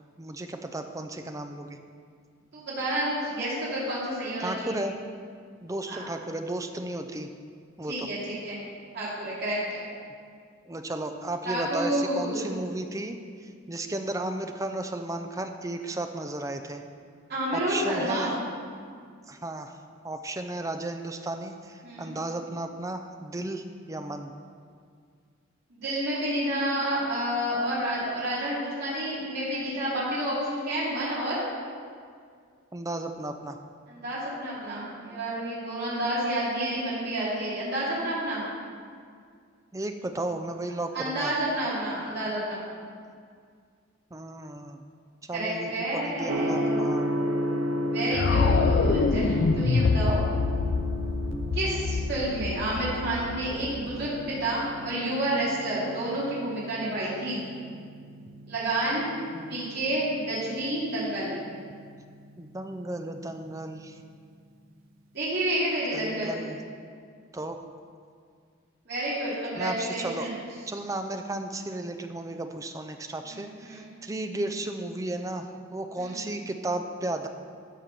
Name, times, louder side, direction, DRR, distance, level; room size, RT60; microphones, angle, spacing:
voice 1, 0.2-1.8 4.4-4.9 5.6-7.3 7.8-8.1 10.7-13.2 13.4-16.8 17.5-18.3 19.3-19.8 20.0-24.3 32.7-33.6 39.7-41.3 44.1-44.8 45.2-47.1 59.3-59.6 62.4-64.0 65.9-66.6 67.3-67.6 69.6-70.3 70.7-77.3, right 2 dB, 15° right, 6 dB, 0.5 m, -34 dB
voice 2, 2.5-4.8 5.9-6.0 7.9-8.6 8.9-9.8 11.4-12.6 17.3-18.5 21.8-22.1 25.7-31.5 33.9-38.4 40.9-42.8 45.3-46.8 47.8-50.2 51.5-57.5 58.5-59.1 59.5-61.4 65.1-66.4 68.8-70.4 73.2-73.9 76.0-76.2, right 1 dB, 50° right, -8 dB, 2.8 m, -30 dB
Gong, 46.3-64.1, equal, 85° right, 0.7 m, -34 dB
sound 1, 48.1-54.2, left 4 dB, 55° left, 0.4 m, -26 dB
12.5 x 4.4 x 6.7 m, 2.1 s
head